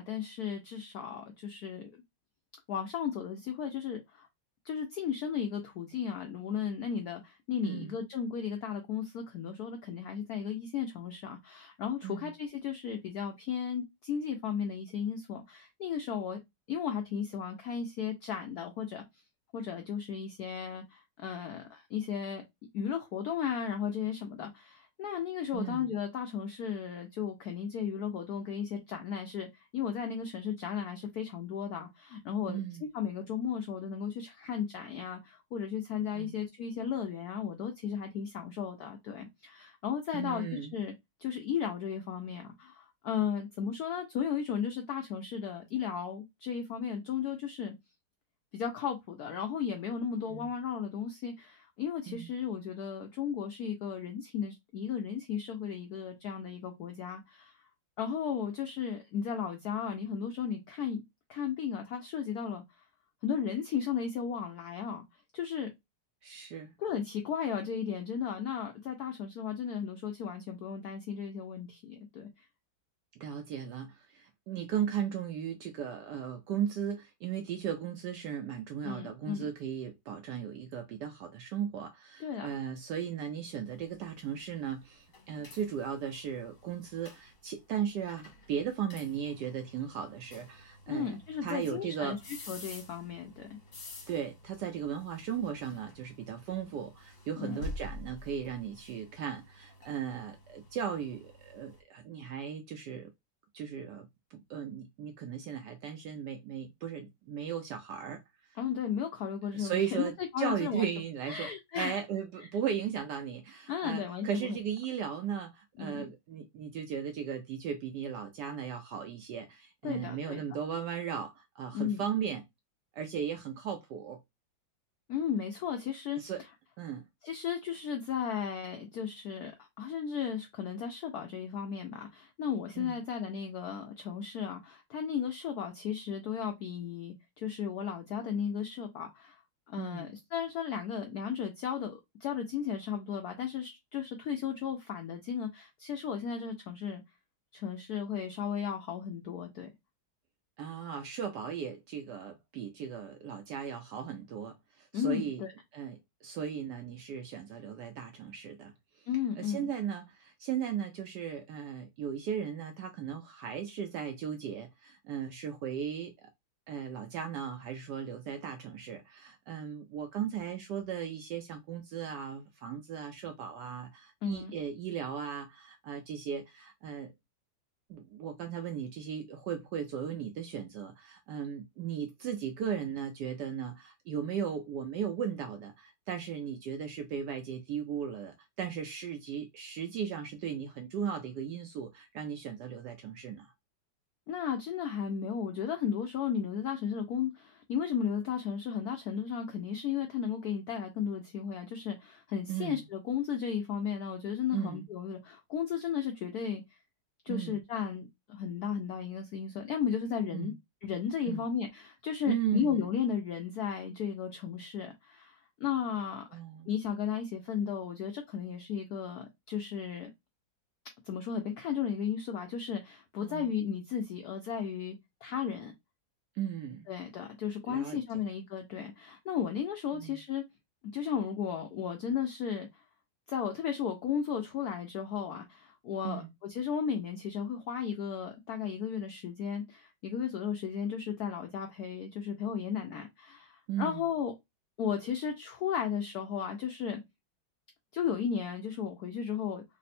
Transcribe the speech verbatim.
但是至少就是往上走的机会就是就是晋升的一个途径啊，无论那你的那你一个嗯。正规的一个大的公司，很多时候呢肯定还是在一个一线城市啊。然后除开嗯。这些就是比较偏经济方面的一些因素，那个时候我因为我还挺喜欢看一些展的，或者或者就是一些呃，一些娱乐活动啊，然后这些什么的。那那个时候我当然觉嗯。得大城市就肯定这些娱乐活动跟一些展览是因为我在那个城市展览还是非常多的，然后我经嗯。常每个周末的时候都能够去看展呀，或者去参加一嗯。些去一些乐园啊，我都其实还挺享受的，对。然后再到就嗯。是就是医疗这一方面啊，呃，怎么说呢？总有一种就是大城市的医疗这一方面终究就是比较靠谱的，然后也没有那么多弯嗯。弯绕绕的东西。因为其嗯。实我觉得中国是一个人情的一个人情社会的一个这样的一个国家。然后就是你在老家啊，你很多时候你看看病啊，它涉及到了很多人情上的一些往来啊，就是是。就很奇怪啊，这一点真的。那在大城市的话，真的很多时候就完全不用担心这些问题，对。了解了，你更看重于这个，呃，工资，因为的确工资是蛮重要的，工资嗯嗯。可以保障有一个比较好的生活。对啊。呃，所以呢，你选择这个大城市呢，呃，最主要的是工资，其但是啊，别的方面你也觉得挺好的是，嗯，嗯，就是它在精神有这个需求这一方面，对。对，它在这个文化生活上呢，就是比较丰富，有很多嗯。展呢可以让你去看。呃，教育，呃，你还就是就是不呃，你你可能现在还单身，没没不是没有小孩儿。嗯，对，没有考虑过这种问题，所以说那这方面教育对真的完全于你来说，哎，呃，不不会影响到你。嗯，呃，对，完可全不会。是这个医疗呢，呃，嗯。你你就觉得这个的确比你老家呢要好一些，对呃，没有的对的。那么多弯弯绕，啊，很嗯。方便，而且也很靠谱。嗯，没错，其实所以嗯。其实就是在就是甚至可能在社保这一方面吧，那我现在嗯。在的那个城市啊，它那个社保其实都要比就是我老家的那个社保呃，嗯。虽然说两个两者交的交的金钱是差不多的吧，但是就是退休之后返的金额，其实我现在这个城市城市会稍微要好很多，对。啊，社保也这个比这个老家要好很多，所嗯，对。以呃，所以呢，你是选择留在大城市的。呃，现嗯嗯。在呢现在呢，就是，呃，有一些人呢，他可能还是在纠结，呃，是回，呃，老家呢，还是说留在大城市。嗯，我刚才说的一些像工资啊、房子啊、社保啊、医嗯。呃，医疗啊，呃，这些，呃，我我刚才问你这些会不会左右你的选择，嗯，你自己个人呢，觉得呢，有没有我没有问到的，但是你觉得是被外界低估了的，但是市级实际上是对你很重要的一个因素，让你选择留在城市呢？那真的还没有，我觉得很多时候你留在大城市的工你为什么留在大城市，很大程度上肯定是因为它能够给你带来更多的机会啊，就是很现实嗯。的工资这一方面呢，我觉得真的毫不嗯。犹豫的，工资真的是绝对就是嗯。占很大很大一个因素。要么就是在人嗯，人这一方嗯，面，就是你有留嗯。恋的人在这个城市，那哦。你想跟他一起奋斗，我觉得这可能也是一个就是怎么说呢，被看中的一个因素吧，就是不在哦。于你自己，而在于他人。嗯，对的，就是关系上面了解。的一个对。那我那个时候其嗯。实就像如果我真的是在我特别是我工作出来之后啊，我嗯。我其实我每年其实会花一个大概一个月的时间一个月左右的时间就是在老家陪就是陪我爷爷奶奶。然嗯。后我其实出来的时候啊，就是就有一年就是我回去之后，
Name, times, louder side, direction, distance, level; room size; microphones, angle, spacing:
voice 1, 0.0-2.0 2.7-4.3 4.6-16.4 16.7-19.1 19.5-22.4 22.7-32.6 32.9-40.5 40.7-40.9 41.2-47.8 48.5-57.5 58.0-61.0 61.3-62.6 63.2-65.0 65.3-65.7 66.8-72.5 78.8-79.5 82.2-82.5 90.9-93.6 97.4-97.6 108.6-110.9 111.3-112.0 113.7-114.6 115.8-116.1 119.8-120.6 121.7-122.0 125.1-126.2 127.2-139.4 139.7-147.0 147.5-149.7 154.9-155.5 159.1-159.7 174.2-174.5 194.3-206.8 207.2-210.5 210.8-216.4 216.7-220.1 221.1-225.7 226.9-230.4 230.8-232.8 233.3-244.3 244.8-247.0 247.9-249.6, left 8 dB, 75° left, 0.8 m, -35 dB
voice 2, 7.6-8.0 12.0-12.3 25.5-25.9 32.5-32.8 36.2-36.3 40.1-40.8 50.3-50.5 52.1-52.3 66.2-66.7 73.2-91.1 91.4-92.2 94.1-103.1 103.5-108.2 109.5-111.5 111.8-122.4 122.9-124.2 126.2-126.4 126.8-127.1 132.8-133.0 139.8-140.1 150.6-155.4 155.7-159.1 159.4-166.3 166.7-177.1 177.9-193.5 202.5-202.8 204.5-204.9 207.3-207.6 210.3-210.6 211.3-211.4 212.3-212.9 216.3-216.7 223.2-223.5 226.4-226.9 227.7-228.0 229.9-230.2 236.0-236.3 243.7-244.1, right 8 dB, 75° right, 1.0 m, -37 dB
sound 1, 83.7-101.8, left 2 dB, 45° left, 1.4 m, -50 dB
3.4 x 2.0 x 4.1 m
omnidirectional pair, 2.2 m